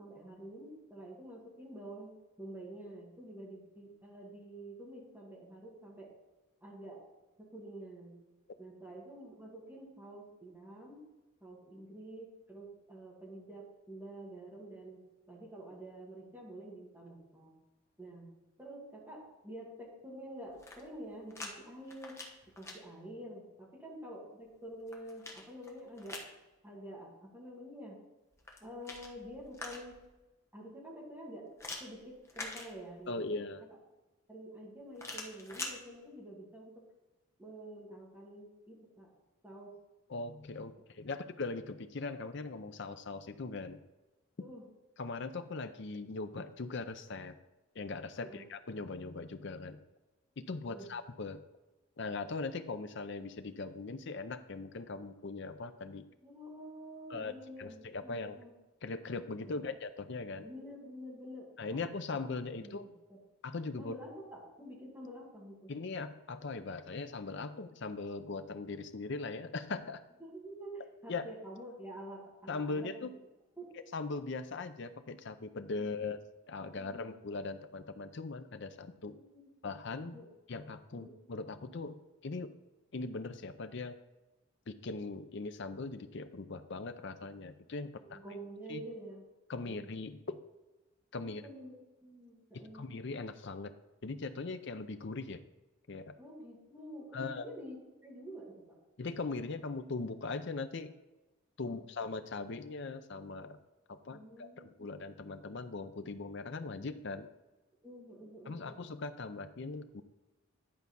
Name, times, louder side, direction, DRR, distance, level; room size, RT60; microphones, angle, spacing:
voice 1, 0.0-6.1 6.6-7.0 7.4-8.2 8.6-11.0 11.4-15.0 15.3-17.5 18.0-18.3 18.6-22.2 22.6-26.2 26.6-28.0 28.6-30.0 30.5-31.5 31.8-33.5 34.3-36.8 37.4-39.1 39.4-39.8 41.2-41.3 44.4-44.7 48.2-48.4 50.7-50.9 56.2-58.5 59.5-59.7 60.4-61.9 62.6-63.2 63.8-65.7 70.2-73.1 73.6-73.7 76.8-77.1 79.1-79.5 80.1-80.3 80.9-81.1 88.0-89.3 89.6-89.9 91.2-91.7 92.0-93.0 96.2-98.6 101.6-101.8 104.1-105.0 107.8-108.8, right 1 dB, 10° right, -5 dB, 2.3 m, -48 dB
sound 1, 20.5-21.5 21.8-22.8 24.5-26.3 28.3-30.1 31.6-33.2 34.9-35.8, left 2 dB, 10° left, 1.0 m, -45 dB
voice 2, 33.1-33.6 40.1-43.8 45.0-47.4 47.8-49.8 50.4-51.4 52.0-56.1 57.1-57.3 57.6-58.4 58.8-60.5 61.6-62.8 63.4-63.9 65.7-70.0 71.1-71.3 72.5-73.1 73.9-76.2 76.5-79.2 79.6-80.2 80.5-82.5 82.9-84.0 84.7-88.2 88.7-88.8 89.5-90.4 91.1-91.4 92.7-93.7 94.0-95.4 95.9-96.2 97.1-97.4 99.0-100.9 101.6-103.6 103.9-107.3 108.5-110.0, left 3 dB, 55° left, 10 dB, 0.6 m, -40 dB
10.5 x 4.7 x 5.4 m, 1.1 s
head